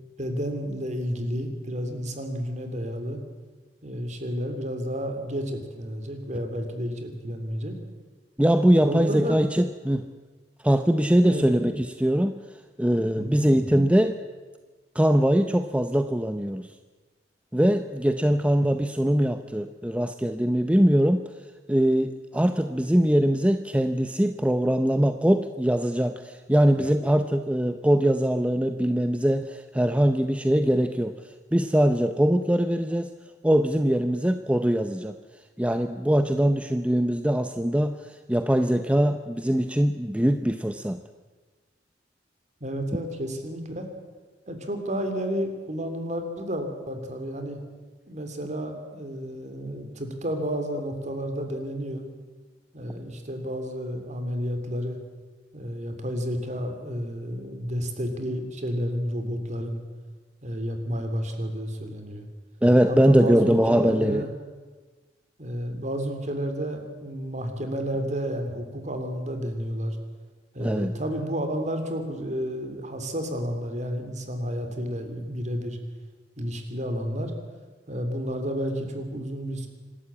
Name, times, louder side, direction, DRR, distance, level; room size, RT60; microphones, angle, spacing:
voice 1, 0.2-3.2 3.8-7.8 8.8-9.4 11.3-11.4 13.2-13.5 42.6-43.9 44.5-47.6 48.1-52.0 52.7-55.0 55.5-59.8 60.4-62.3 62.9-64.3 65.4-70.0 70.5-75.8 76.4-77.3 77.9-79.7, equal, 40° right, 6 dB, 3.0 m, -31 dB
voice 2, 8.4-10.1 10.6-12.3 12.8-14.1 14.9-16.7 17.5-21.2 21.7-31.1 31.5-33.1 33.4-35.1 35.6-41.0 62.6-64.3 70.6-70.9, equal, 5° right, 8 dB, 0.7 m, -22 dB
26.0 x 13.0 x 8.5 m, 1.4 s
head